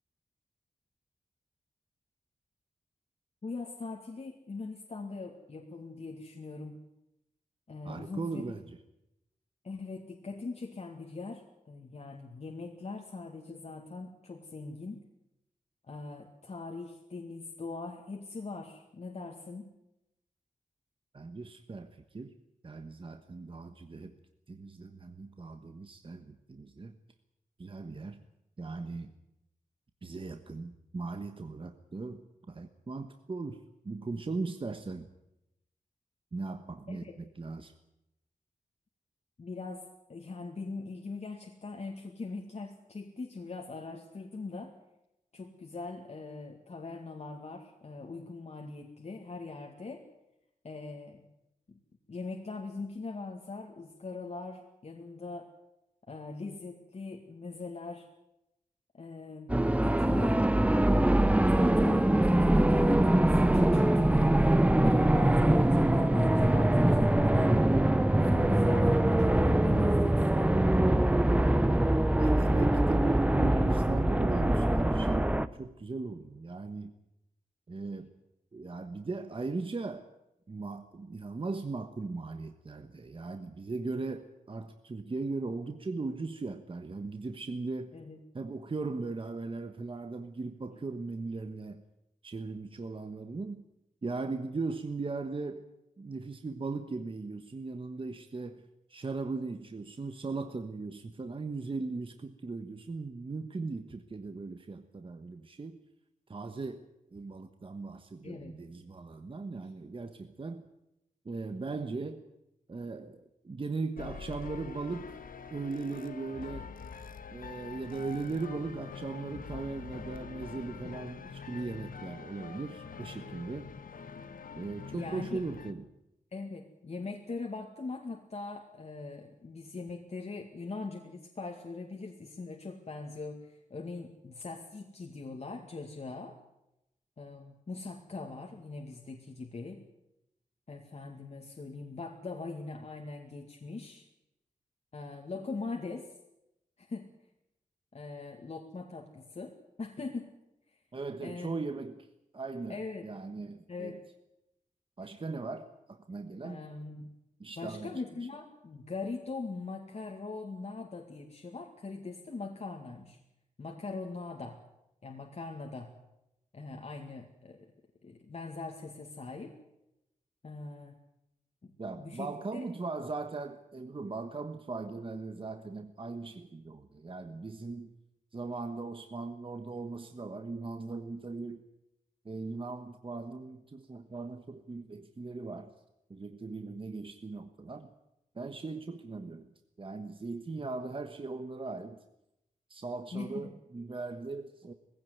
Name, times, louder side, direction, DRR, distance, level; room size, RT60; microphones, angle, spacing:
voice 1, 3.4-6.8 7.7-8.5 9.6-15.0 15.8-19.7 36.9-37.2 39.4-39.8 40.1-44.8 45.3-50.0 50.6-51.2 51.7-51.8 52.1-55.5 56.1-58.1 58.9-60.6 61.4-67.6 68.1-70.7 87.9-88.2 108.2-108.6 120.8-120.9 124.9-125.4 126.3-136.4 137.2-139.8 140.7-144.1 144.9-146.1 146.8-147.1 147.9-150.3 150.7-150.8 151.2-151.6 152.7-153.1 153.7-154.0 156.4-157.1 157.6-163.2 163.6-164.6 165.0-165.9 166.5-167.7 168.0-169.6 170.4-170.9 171.6-172.7 193.1-193.5, left 3 dB, 50° left, 2 dB, 2.2 m, -41 dB
voice 2, 7.8-8.8 21.1-22.4 22.6-24.1 24.5-27.0 27.6-28.2 28.6-29.1 30.0-35.1 36.3-37.7 72.1-76.9 77.7-78.1 78.5-80.1 80.5-88.0 88.3-91.8 92.2-93.6 94.0-95.7 96.0-105.8 106.3-106.9 107.1-110.7 111.2-112.3 112.7-115.2 115.5-116.7 117.3-123.7 124.5-125.9 150.9-152.1 152.3-154.0 155.0-156.7 157.4-158.0 171.8-177.9 178.3-181.6 182.2-185.7 186.1-187.9 188.3-189.5 189.8-192.0 192.7-194.7, right 3 dB, 40° right, 8 dB, 1.3 m, -38 dB
sound 1, 59.5-75.5, right 1 dB, 10° right, 0.8 m, -23 dB
sound 2, 114.0-125.7, left 6 dB, 80° left, 1.4 m, -45 dB
19.5 x 16.0 x 9.5 m, 0.86 s
wide cardioid pair, 110°, 14 cm